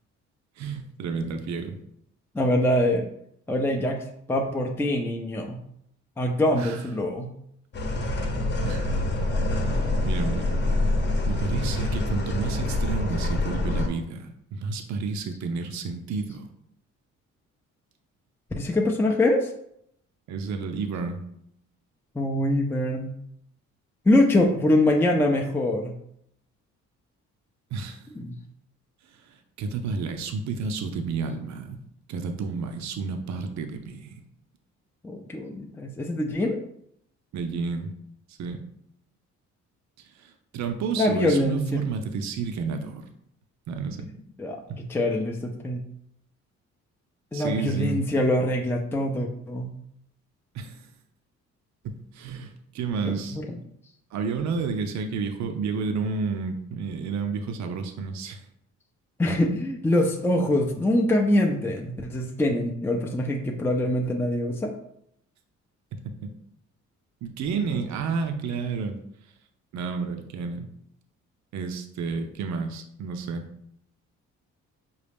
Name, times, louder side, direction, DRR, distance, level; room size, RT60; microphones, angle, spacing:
voice 1, 0.6-1.8 6.5-6.8 8.6-8.9 9.2-9.3 9.7-10.5 11.3-16.5 20.3-21.2 27.7-28.0 29.6-31.8 32.1-34.2 37.3-37.9 38.4-38.6 40.2-43.1 43.7-44.1 44.7-44.8 47.3-48.0 50.5-50.8 51.8-53.4 54.1-58.4 65.9-66.3 67.2-69.0 69.7-70.7 71.5-73.5, right 5 dB, 65° right, 6 dB, 0.6 m, -31 dB
voice 2, 2.3-3.1 3.5-4.0 4.3-5.6 6.2-7.3 18.6-19.5 22.2-23.1 24.1-25.9 28.2-28.3 35.0-36.6 41.0-41.8 44.4-44.6 44.9-45.4 45.6-45.8 47.3-49.7 53.0-53.4 59.2-64.7, left 1 dB, 10° left, 1 dB, 0.5 m, -24 dB
Сity in the afternoon - downtown area, 7.7-13.9, left 2 dB, 35° left, 0.8 m, -26 dB
5.2 x 2.4 x 3.4 m, 0.73 s
cardioid pair, 90°, 30 cm